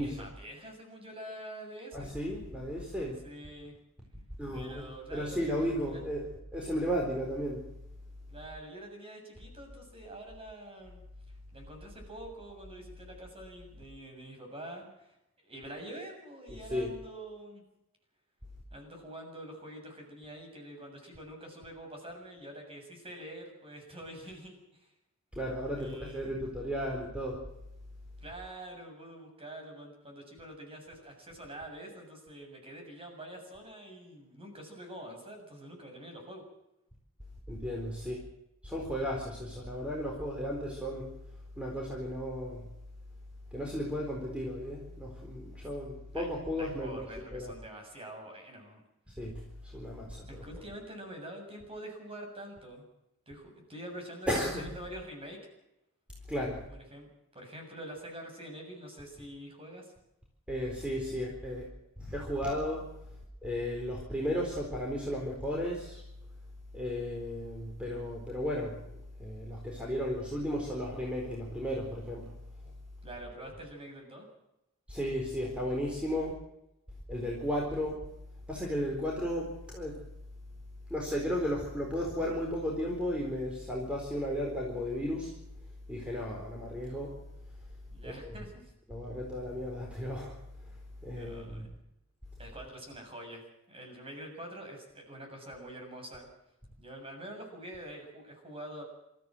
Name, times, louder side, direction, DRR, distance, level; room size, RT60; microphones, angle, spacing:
voice 1, 0.0-2.1 3.2-3.7 4.5-6.0 8.3-11.0 11.5-15.2 15.4-17.6 18.7-24.9 25.8-26.4 28.2-36.4 46.1-46.3 46.6-48.8 50.3-52.8 53.3-55.4 56.7-57.1 57.3-59.9 73.0-74.3 87.9-88.7 91.1-91.7 92.4-96.3 96.8-98.8, right 1 dB, 25° right, 2 dB, 7.3 m, -46 dB
voice 2, 1.9-3.2 4.4-7.6 16.7-16.9 25.3-27.4 37.5-38.2 38.6-41.1 41.6-42.6 43.5-47.0 47.3-47.5 49.1-49.3 49.6-50.6 54.3-54.6 56.3-56.6 60.5-61.7 62.0-62.9 63.4-66.0 66.7-68.8 69.2-72.3 74.9-76.3 77.1-77.9 78.5-80.0 80.9-85.3 85.9-87.1 88.0-88.4 88.9-90.4 91.0-91.7, equal, 5° right, -2 dB, 4.2 m, -34 dB
27.5 x 14.5 x 7.7 m, 0.86 s
head